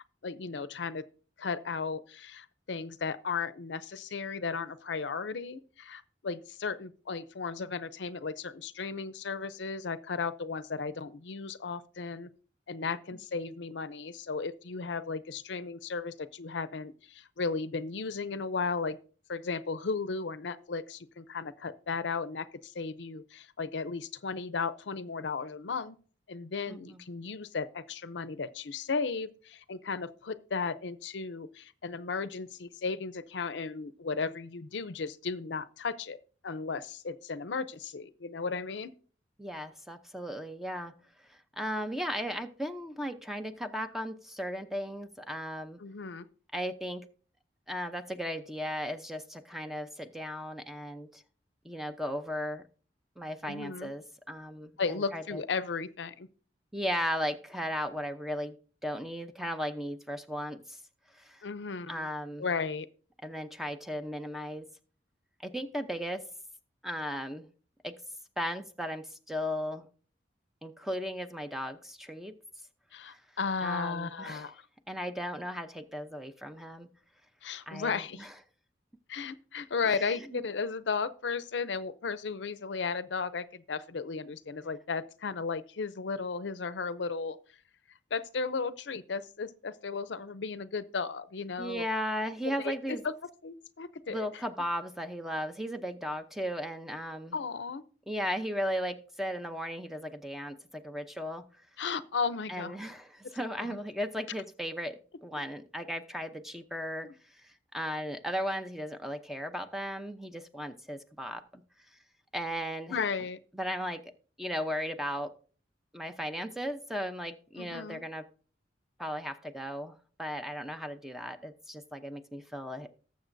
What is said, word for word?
like, you know, trying to cut out things that aren't necessary, that aren't a priority, like certain like forms of entertainment, like certain streaming services. I cut out the ones that I don't use often, and that can save me money. So if you have like a streaming service that you haven't really been using in a while, like for example, Hulu or Netflix, you can kind of cut that out and that could save you like at least twenty dollars twenty more dollars a month. And then you Mhm. can use that extra money that you saved and kind of put that into an emergency savings account, and whatever you do, just do not touch it unless it's an emergency. You know what I mean? Yes, absolutely. Yeah. Um, yeah, I, I've been like trying to cut back on certain things. Um, Mhm. I think uh, that's a good idea is just to kind of sit down and, you know, go over my Mhm. finances um, Like, and look try through to, everything. yeah, like cut out what I really don't need, kind of like needs versus wants, Mhm. um, Right. and then try to minimize. I think the biggest um, expense that I'm still including is my dog's treats. Um, Ah, and I don't know how to take those away from him. I right. Right, I get it. As a dog person and a person who recently had a dog, I can definitely understand. It's like that's kinda like his little his or her little that's their little treat. That's that's that's their little something for being a good dog, you know? Yeah, he And has, they like, they these sometimes they expect it. little kebabs that he loves. He's a big dog too, and, um, Aw. yeah, he really likes it in the morning, he does, like, a dance, it's like a ritual, Oh my god. and That's so I'm like it's, like, his favorite one. Like, I've tried the cheaper, uh, other ones, he doesn't really care about them, he just wants his kebab, and right. but I'm, like, you know, worried about my finances, so I'm, like, you know, they're Mhm. gonna probably have to go, but I don't know how to do that. It's just, like, it makes me feel, like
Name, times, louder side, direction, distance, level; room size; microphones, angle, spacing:
voice 1, 0.2-1.0 1.4-12.3 12.7-19.0 19.3-26.0 26.3-36.2 36.4-38.9 45.8-46.3 53.5-53.9 54.8-56.3 61.4-62.1 62.4-62.9 72.9-74.7 77.4-78.3 79.1-87.4 88.1-91.8 92.4-93.1 93.4-94.4 97.3-97.8 101.8-102.8 103.7-103.8 112.9-113.4 117.6-118.0, left 5 dB, 75° left, 0.6 m, -35 dB
voice 2, 26.7-27.0 39.4-40.9 41.3-45.8 46.5-47.0 47.7-51.2 51.6-52.6 53.2-55.4 56.7-58.6 58.8-60.8 61.1-61.5 61.9-62.5 63.2-64.7 65.4-66.2 66.8-67.5 67.8-67.9 68.4-69.9 70.6-72.3 73.0-73.2 73.6-74.5 74.9-76.9 77.7-78.3 79.9-80.4 91.6-93.0 94.1-97.4 98.1-101.4 102.5-107.1 107.4-111.6 112.3-113.0 113.5-114.0 114.4-115.3 115.9-118.2 119.0-123.0, equal, ahead, 0.7 m, -36 dB
18.5 x 7.2 x 2.6 m
head